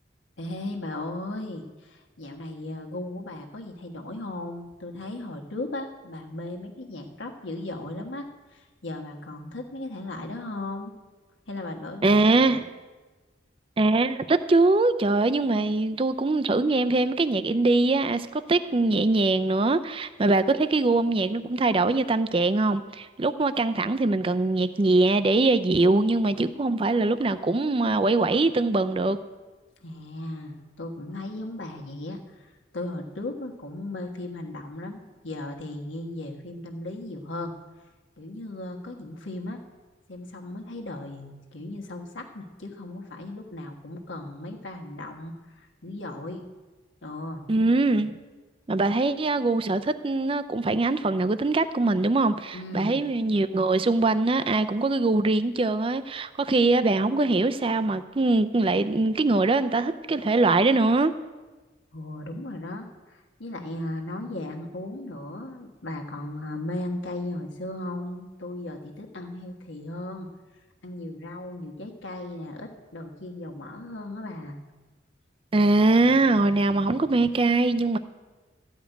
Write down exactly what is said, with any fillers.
Ê bà ơi, dạo này à, gu của bà có gì thay đổi không? Tôi thấy hồi trước á, bà mê mấy cái nhạc rock dữ dội lắm á. Giờ bà còn thích mấy cái thể loại đó không? Hay là bà đổi gu rồi? À, à, thích chứ. Trời ơi, nhưng mà tôi cũng thử nghe thêm cái nhạc indie á, acoustic nhẹ nhàng nữa. Mà bà có thấy cái gu âm nhạc nó cũng thay đổi như tâm trạng không? Lúc mà căng thẳng thì mình cần nhạc nhẹ để dịu, nhưng mà chứ cũng không phải là lúc nào cũng à, quẩy quẩy tưng bừng được. À, tôi cũng thấy giống bà vậy á. Tôi hồi trước á, cũng mê phim hành động lắm. Giờ thì nghiêng về phim tâm lý nhiều hơn. Kiểu như ờ, có những phim á, xem xong mới thấy đời kiểu như sâu sắc nè, chứ không có phải lúc nào cũng cần mấy pha hành động dữ dội. Ờ. Ừ. Mà bà thấy á, gu sở thích nó cũng phản ánh phần nào của tính cách của mình đúng không? Ừ. Bà thấy nhiều người xung quanh á, ai cũng có cái gu riêng hết trơn á. Có khi á, bà không có hiểu sao mà ừ, lại cái người đó người ta thích cái thể loại đó nữa. Ừ, đúng rồi đó. Với lại à, nói về ăn uống nữa, bà còn à, mê ăn cay như hồi xưa không? Tôi giờ thì thích ăn healthy hơn, ăn nhiều rau, nhiều trái cây nè, ít đồ chiên dầu mỡ hơn đó bà. À, hồi nào mà không có mê cay, nhưng mà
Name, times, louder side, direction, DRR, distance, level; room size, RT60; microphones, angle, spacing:
voice 1, 0.4-8.3 8.5-10.9 11.5-12.6 29.8-37.5 38.2-39.6 40.1-46.4 47.0-47.4 52.5-53.0 61.9-70.3 70.8-74.6, left 2 dB, 80° left, 3 dB, 1.4 m, -36 dB
voice 2, 12.0-12.6 13.8-29.2 47.5-48.1 48.7-61.1 75.5-78.0, right 2 dB, 30° right, 11 dB, 0.4 m, -22 dB
13.0 x 5.2 x 9.2 m, 1.3 s
head